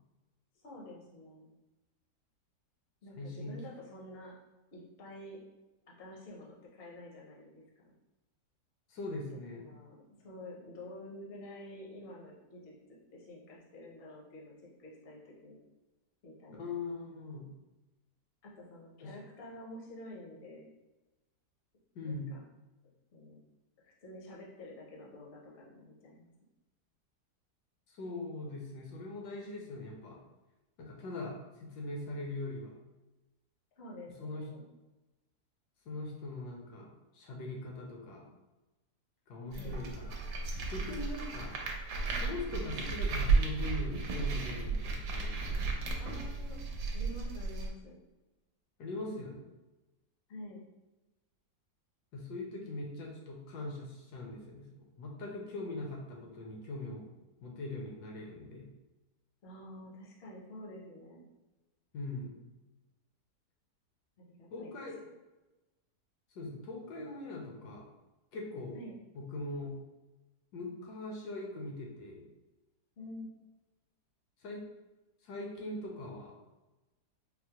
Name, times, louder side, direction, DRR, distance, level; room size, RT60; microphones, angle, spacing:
voice 1, 0.6-1.5 3.0-4.3 4.7-5.4 5.9-7.6 9.5-9.9 10.2-12.7 13.1-14.5 14.8-15.6 16.2-16.6 16.9-17.0 18.4-20.6 22.0-22.4 23.1-23.4 23.8-26.3 33.8-34.6 39.5-39.8 46.0-46.6 46.9-48.0 50.3-50.7 59.4-61.2 64.2-64.7 68.7-69.0 73.0-73.3, left 1 dB, 50° left, -3 dB, 0.7 m, -49 dB
voice 2, 3.2-3.6 8.9-9.7 16.6-17.5 19.0-19.1 21.9-22.3 27.9-30.2 30.8-31.3 31.6-32.7 34.2-34.5 35.9-38.3 39.3-40.2 40.7-41.6 42.1-45.8 48.8-49.4 52.1-57.1 57.4-58.7 61.9-62.3 64.5-64.9 66.3-67.8 68.3-68.8 69.1-69.7 70.5-72.2 74.4-74.6 75.2-76.3, left 2 dB, 75° left, -1 dB, 1.2 m, -41 dB
sound 1, 39.5-47.7, right 3 dB, 80° right, 1.2 m, -34 dB
4.3 x 2.0 x 2.8 m, 1.1 s
omnidirectional pair, 1.8 m